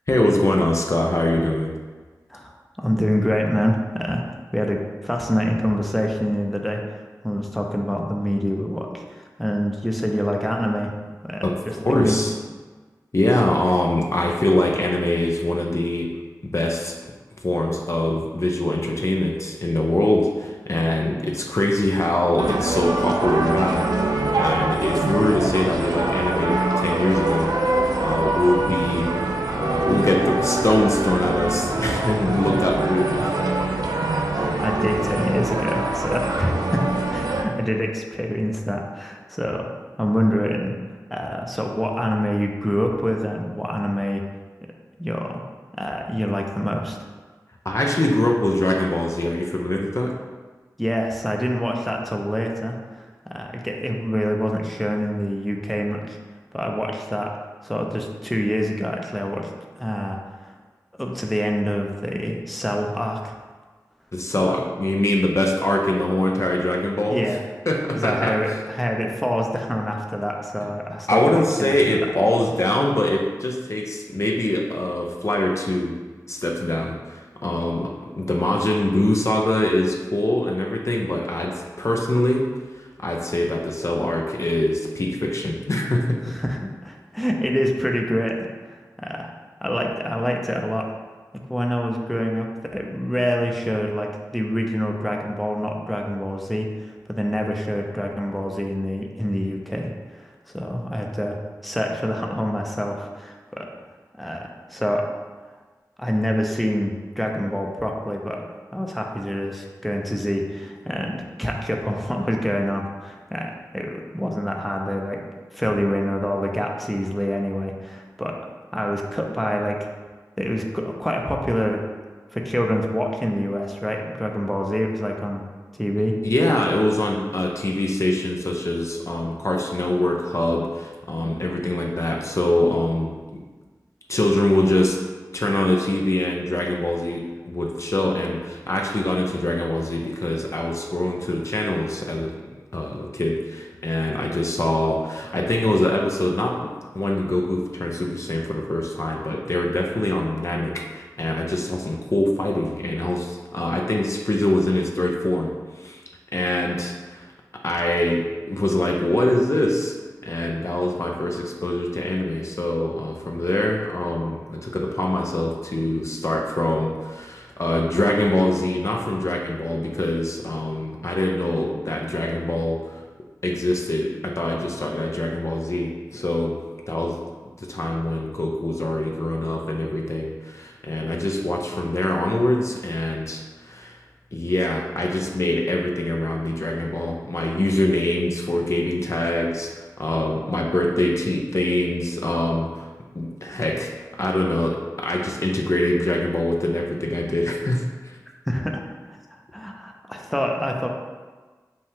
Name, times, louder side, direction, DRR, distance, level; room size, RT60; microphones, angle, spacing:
voice 1, 0.1-1.7 11.4-12.3 13.1-16.1 16.4-16.9 17.4-33.7 34.1-34.2 47.6-50.1 64.1-67.2 67.7-68.6 71.1-75.9 76.3-77.9 78.2-82.5 82.8-86.3 126.2-133.2 134.1-135.0 135.3-142.3 142.7-146.7 146.9-156.0 156.3-157.3 157.6-159.9 160.2-173.0 173.4-176.6 176.9-177.2 177.6-184.0 184.3-192.9 193.1-193.9 194.2-198.2, left 1 dB, 45° left, 0 dB, 0.5 m, -23 dB
voice 2, 2.8-10.9 11.2-12.2 31.9-32.1 34.0-39.7 40.0-40.7 41.1-44.2 45.0-45.4 45.8-47.0 50.8-56.2 56.5-57.3 57.6-59.5 59.8-60.5 61.0-63.3 64.3-64.6 67.1-67.4 67.9-72.0 86.3-89.3 89.6-90.9 91.5-101.4 101.6-103.7 104.2-105.1 106.0-108.5 108.7-115.2 115.5-118.4 118.7-119.8 120.4-121.8 122.3-125.5 125.7-126.2 198.5-198.8 199.1-200.9, equal, ahead, 1 dB, 0.6 m, -26 dB
sound 1, 22.4-37.4, right 2 dB, 70° right, 0.4 m, -24 dB
5.3 x 2.3 x 3.5 m, 1.4 s
wide cardioid pair, 45°, 7 cm